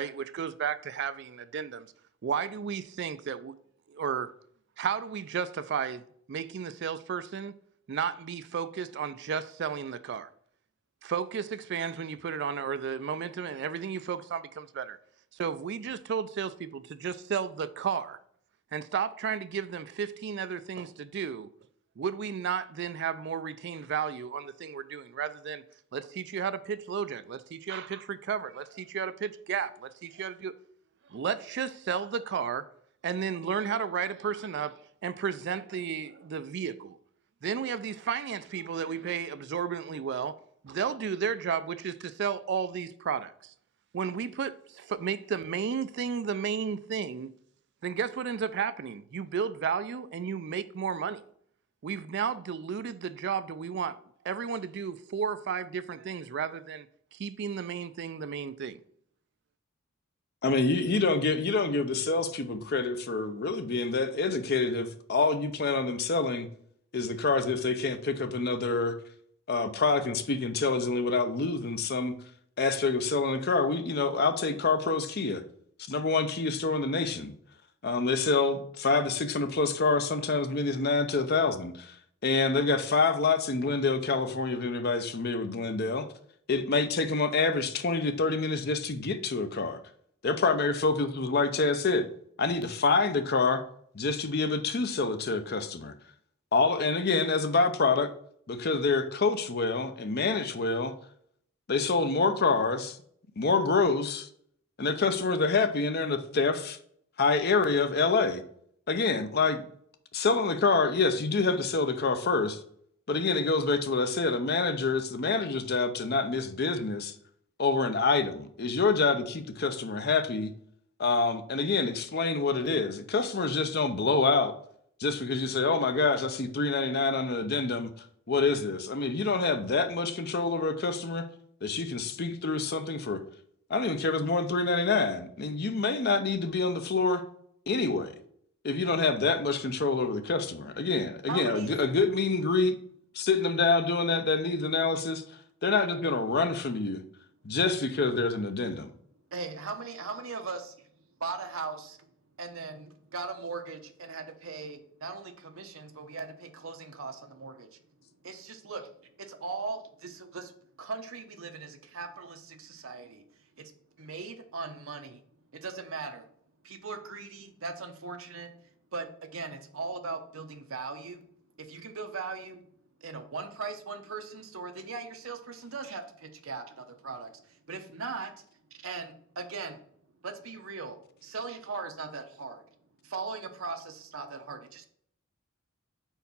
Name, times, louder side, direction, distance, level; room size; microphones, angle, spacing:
voice 1, 0.0-1.9 2.2-3.6 3.9-4.3 4.8-6.0 6.3-7.6 7.9-10.3 11.0-15.0 15.3-18.2 18.7-21.5 22.0-25.6 25.9-30.5 31.1-32.7 33.0-37.0 37.4-40.4 40.6-43.5 43.9-47.3 47.8-51.2 51.8-54.0 54.2-56.9 57.1-58.8, right 7 dB, 55° right, 0.4 m, -33 dB
voice 2, 60.4-66.5 66.9-69.0 69.5-72.1 72.6-75.4 75.9-77.3 77.8-81.9 82.2-86.0 86.5-89.8 90.2-92.1 92.4-93.6 93.9-95.9 96.5-98.1 98.5-100.9 101.7-103.0 103.4-104.3 104.8-106.8 107.2-108.4 108.9-109.6 110.1-112.6 113.1-117.1 117.6-120.5 121.0-124.5 125.0-127.9 128.3-131.3 131.6-133.2 133.7-137.2 137.7-138.2 138.6-142.8 143.1-145.2 145.6-147.0 147.4-148.9, left 4 dB, 50° left, 0.7 m, -27 dB
voice 3, 141.3-141.7 149.3-150.9 151.2-152.0 152.4-157.8 158.2-160.5 160.8-163.2 163.6-163.7 164.0-165.2 165.5-166.2 166.6-168.6 168.9-171.3 171.6-172.7 173.0-178.3 178.7-179.8 180.2-182.6 183.0-184.9, right 4 dB, 85° right, 0.9 m, -39 dB
4.6 x 4.5 x 5.3 m
head